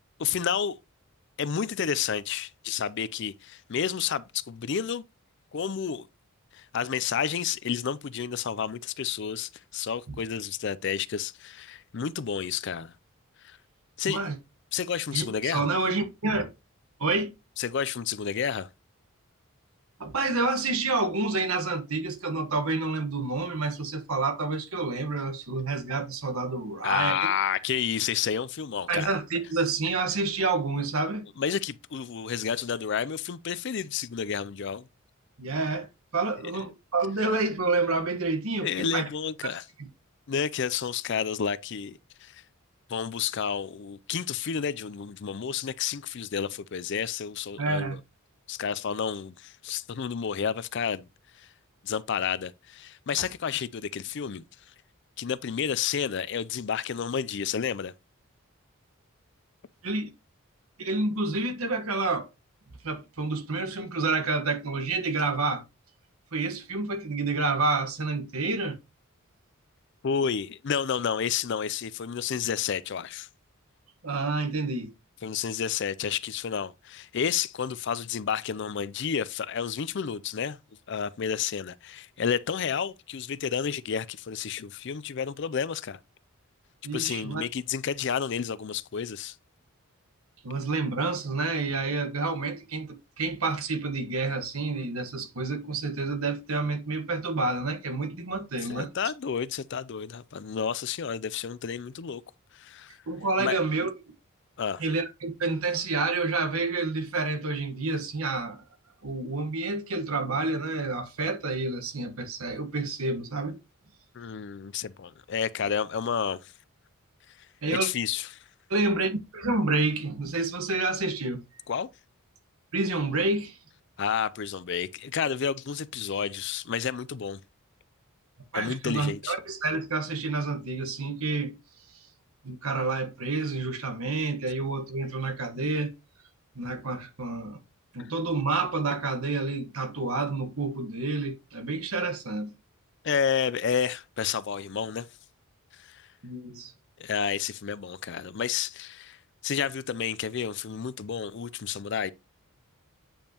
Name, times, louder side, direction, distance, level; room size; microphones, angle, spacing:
voice 1, 0.2-0.8 1.4-5.0 5.5-6.1 6.5-12.9 13.4-13.6 14.0-14.2 14.7-15.7 17.6-18.7 26.8-29.1 31.4-34.9 38.6-39.6 40.3-42.4 42.9-48.0 48.5-51.1 51.8-54.4 55.2-57.9 70.0-73.3 75.2-80.6 80.9-86.0 86.9-89.4 98.7-102.2 102.5-103.0 103.4-103.6 104.6-104.8 114.2-116.4 117.7-118.3 121.7-121.9 124.0-127.4 128.5-129.4 143.0-145.1 145.8-146.1 147.0-149.2 149.4-152.1, left 7 dB, 55° left, 0.4 m, -30 dB
voice 2, 14.1-14.4 15.1-16.5 17.0-17.3 20.0-27.2 28.9-31.3 35.4-39.1 39.4-39.9 47.6-48.0 53.2-53.3 59.8-60.1 60.8-62.3 62.8-65.6 66.3-68.8 74.0-74.9 86.8-87.4 90.4-98.9 103.1-103.9 104.8-108.6 109.0-113.6 117.6-117.9 118.7-121.4 122.7-123.6 128.5-131.6 132.4-135.9 136.5-137.6 137.9-142.5 146.2-146.7, right 3 dB, 80° right, 1.5 m, -29 dB
8.7 x 5.3 x 2.9 m
head